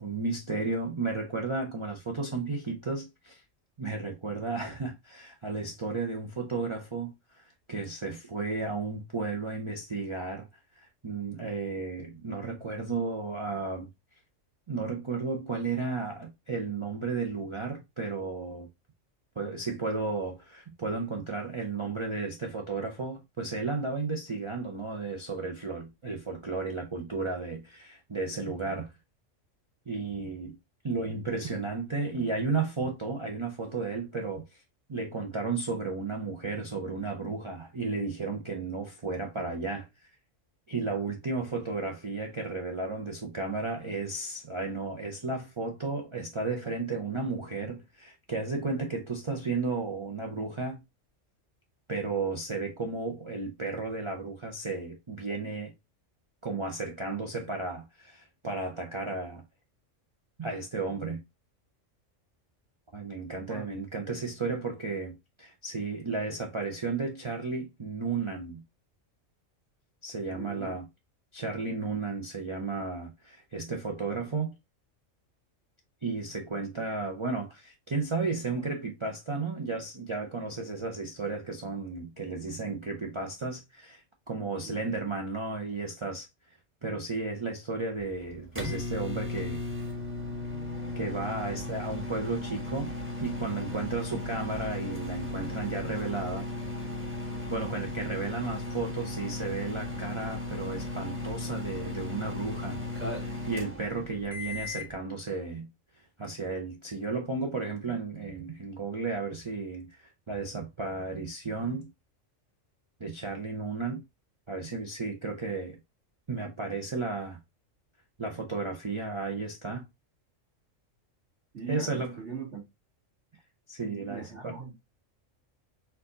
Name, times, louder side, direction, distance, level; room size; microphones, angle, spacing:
voice 1, 0.0-3.4 3.8-10.5 10.8-13.9 14.7-18.7 19.4-28.9 29.9-30.6 30.8-34.6 34.9-39.9 40.7-50.8 51.9-55.7 56.4-59.4 60.4-61.2 62.9-68.6 70.0-70.8 71.3-74.5 76.0-86.3 86.8-89.6 91.0-92.9 93.2-96.5 97.5-105.7 106.2-111.9 113.0-114.0 114.5-115.8 116.3-117.4 118.2-119.9 121.7-122.2 123.7-124.6, right 3 dB, 35° right, 0.5 m, -33 dB
voice 2, 70.3-70.8 78.6-78.7 84.6-84.8 121.5-122.6 123.8-124.7, right 6 dB, 65° right, 2.1 m, -41 dB
sound 1, 88.0-104.9, left 2 dB, 10° right, 1.0 m, -36 dB
4.5 x 2.5 x 3.8 m
omnidirectional pair, 1.3 m